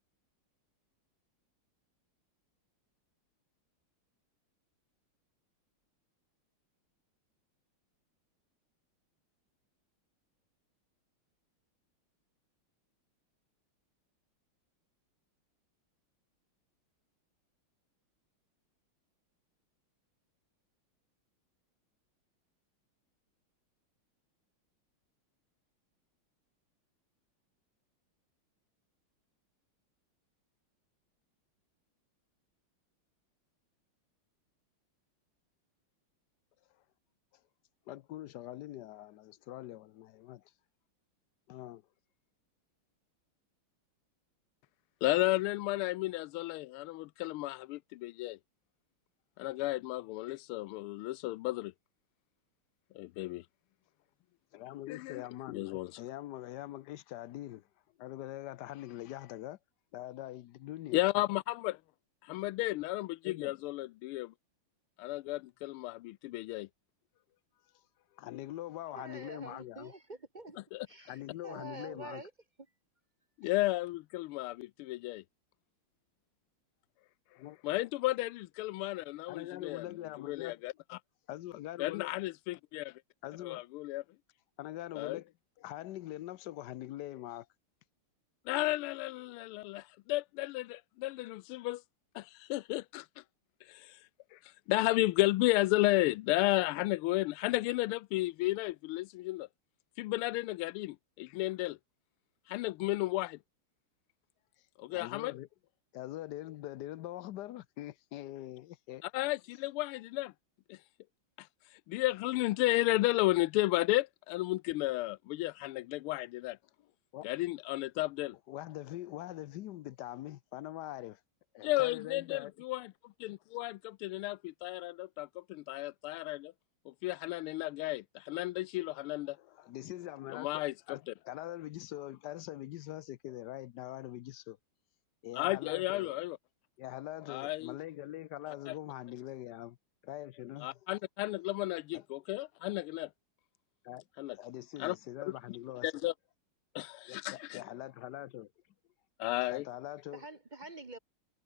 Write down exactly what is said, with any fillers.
ما تكونوا شغالين يا ناس استراليا ولا نايمات. اه لا لا نين ما نايمين يا زلمة، أنا بتكلم مع حبيبتي بجاي، أنا قاعد معكم لسه لسه بدري. Hey baby. أيام لسه يا مان. Just once. أيام أيامك إيش تعديل؟ أنا بقول تحنك لجحتك لا ده الدنيا. يا محمد محمدين أنا بجيك يا زلمة دي، أنا قاعد نتكلم مع حبيبتي بجاي. هنقلو بقى وهنقلو معاك يا هنقلو هنقلو معاك. يا أنا بتكلم مع حبيبتي بجاي. ما أنتوا ما تدري تتكلم معنا، أنا أول شيء قبل يا جماعة. قاعد نحنس فيك يا أخي. أقول يا أخي. أنا قاعد أقول لك هنقلو لنفسك وهنقلو معاك. لا لا لا لا لا لا ده ده ده ده نفسي بس. ده حبيب قلبي يا زلمة، ده حنك وين؟ حنك هنا ده في في هنا في الاسم هنا، في بنات هنا قاعدين اثنين ديل، حنك منهم واحد. اوكي يا حمد؟ يا زلمة ده ده ده اخضر. اه شيل لك واحد هناك. دي خلينا ننتهي هنا ده، لو ننتهي بعدين انا ممكن بجي حنك لك واحد هناك. قاعدين on the top ديل. واحدة في واحدة فيهم بتعمي، فأنا ما أعرف. ايوه اثنين ديل، في واحد كابتن في واحد كابتن هناك في طائرة ده بتاع كابتن طائرة ده، وفي حنان هناك قاعد، حنان ده شيله حنان ده. This is ما عايز كابتن. أنا أنا بيجسوا أرسل بيجسوا هسه كده right now أنا بيجسوا. أيوه أيوه أيوه. يا حلال ملاك عليك خلاص قوم هنقلق يا عم. رايح شنو؟ حنك حنك لما أنا أجيك أوكي؟ حنك هناك. حنك. أنا أنا بحنقلق. يا حلال حلاته. آه. حلاته. تحنق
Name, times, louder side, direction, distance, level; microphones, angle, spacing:
voice 1, 37.9-40.4 41.5-41.8 54.5-57.6 58.0-59.6 59.9-61.0 63.2-63.6 68.1-69.9 71.0-72.2 77.3-77.6 79.3-80.6 81.3-82.1 83.2-83.6 84.6-85.3 85.6-87.5 104.9-105.5 105.9-109.0 117.1-117.3 118.5-121.2 121.5-122.5 129.2-134.6 135.2-136.1 136.8-139.8 140.0-140.8 141.9-142.0 143.8-144.0 144.4-146.0 147.1-148.5 149.4-150.3, left 14 dB, 70° left, 1.0 m, -43 dB
voice 2, 45.0-48.4 49.4-51.7 52.9-53.4 54.9-55.2 55.5-55.9 60.9-61.8 62.2-64.3 65.0-66.7 70.7-70.9 73.4-75.2 77.6-79.8 80.3-81.0 81.8-82.9 83.4-84.0 85.0-85.2 88.5-91.8 92.1-93.2 93.6-94.0 94.3-99.5 100.0-101.8 102.5-103.4 104.8-105.3 109.0-110.3 110.7-110.8 111.4-111.5 111.7-116.6 117.2-118.3 121.6-122.9 123.2-126.5 126.9-129.4 130.3-131.1 135.3-136.4 137.3-137.8 138.7-138.8 140.6-143.1 144.2-144.4 144.8-144.9 145.8-146.1 146.7-147.6 149.2-149.6, left 18 dB, 90° left, 1.5 m, -33 dB
voice 3, 68.9-70.6 70.9-72.3 73.4-73.5 150.1-151.0, right 2 dB, 25° right, 1.1 m, -47 dB
omnidirectional pair, 2.3 m